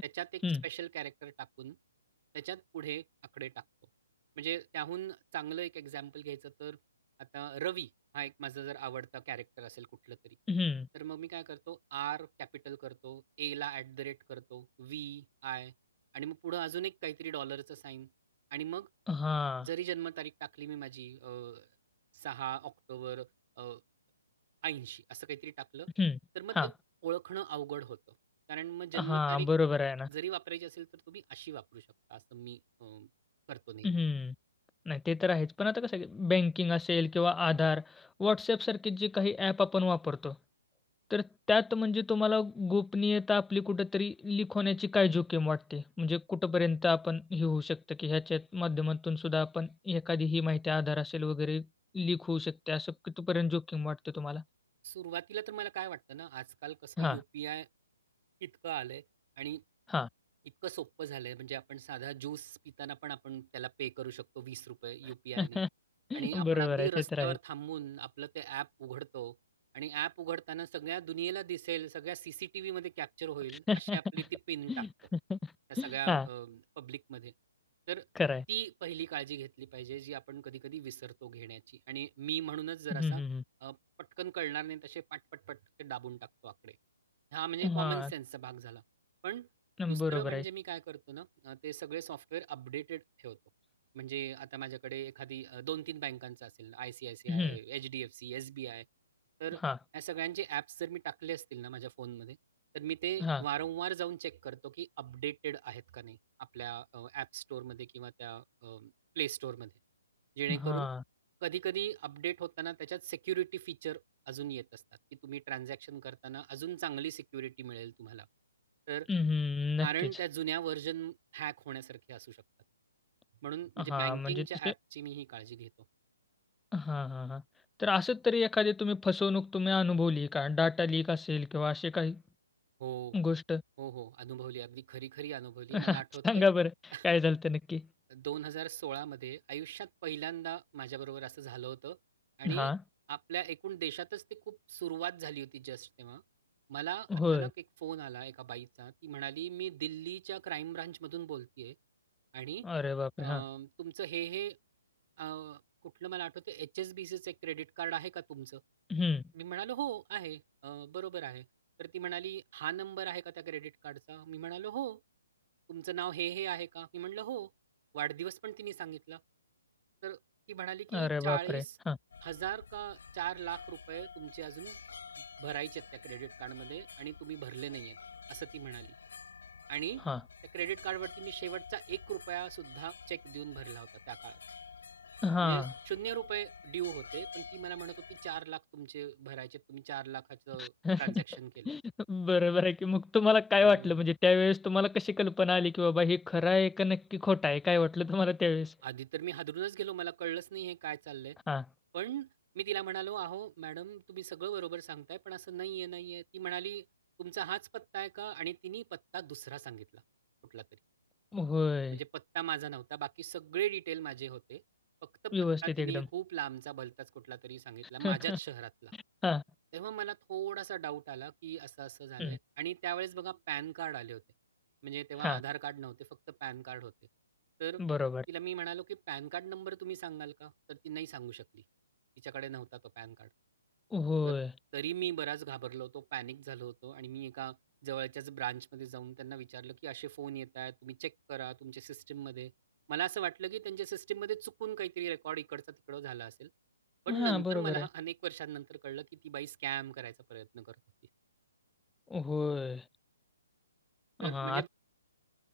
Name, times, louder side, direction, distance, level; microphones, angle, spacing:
voice 1, 0.0-1.8 2.3-3.0 3.3-3.6 4.4-6.8 7.2-10.4 10.9-15.7 16.1-18.1 18.5-18.9 19.6-21.7 22.1-23.3 23.6-23.8 24.6-25.9 26.4-26.7 27.0-28.0 28.5-29.5 30.1-33.1 33.5-34.0 54.8-57.7 58.4-59.0 59.4-59.6 60.6-65.6 66.1-69.4 69.7-74.9 75.7-77.3 77.9-78.1 78.5-83.2 83.6-83.8 84.2-86.8 87.3-88.8 89.2-89.5 89.9-93.4 93.9-98.9 99.4-99.6 99.9-102.4 102.7-109.7 110.4-110.9 111.4-114.8 115.1-118.3 118.9-119.1 119.8-122.4 123.4-125.7 132.8-133.2 133.8-136.4 136.9-137.0 138.1-142.0 142.4-142.7 143.1-146.2 146.7-147.5 147.8-151.8 152.3-152.7 153.2-154.6 155.2-155.6 156.0-158.6 159.3-161.5 161.8-165.0 165.7-167.5 167.9-169.2 170.0-170.2 170.5-171.8 172.2-174.8 175.4-178.0 178.3-178.9 179.7-180.1 180.5-184.4 185.4-190.7 191.0-191.7 193.6-193.9 198.8-201.4 201.9-202.3 202.5-206.8 207.2-210.0 210.5-210.7 211.9-214.6 215.0-215.4 215.6-218.9 219.7-224.2 224.8-226.9 227.6-227.8 228.3-231.6 232.2-233.3 234.2-234.4 234.7-237.6 237.8-242.5 242.9-246.5 247.1-250.8 254.2-254.7, right 12 dB, 45° right, 3.9 m, -39 dB
voice 2, 10.5-10.9 19.1-19.7 26.0-26.2 26.6-26.7 28.9-30.1 33.8-34.3 34.9-40.4 41.1-51.7 51.9-54.4 57.0-57.2 59.9-60.1 65.4-65.7 66.1-67.4 73.7-74.0 74.7-75.5 75.8-76.3 78.2-78.4 82.9-83.4 87.6-88.1 89.8-90.4 97.3-97.6 99.6-99.8 103.2-103.4 110.5-111.0 119.1-119.9 123.8-124.7 126.7-127.4 127.8-132.2 133.1-133.6 135.7-136.7 137.0-137.9 142.4-142.8 147.1-147.5 152.6-153.4 158.9-159.2 170.9-172.0 180.1-180.2 185.2-185.7 190.6-191.0 191.7-191.8 192.1-198.7 201.5-201.6 211.3-212.0 215.3-216.1 218.0-218.4 219.2-219.4 222.2-222.4 225.2-225.4 227.8-228.2 233.9-234.5 247.1-247.9 252.1-252.8 254.2-254.7, left 4 dB, 5° left, 0.7 m, -30 dB
sound 1, 172.1-188.4, left 6 dB, 70° left, 4.8 m, -49 dB
hypercardioid pair, 145°, 0 cm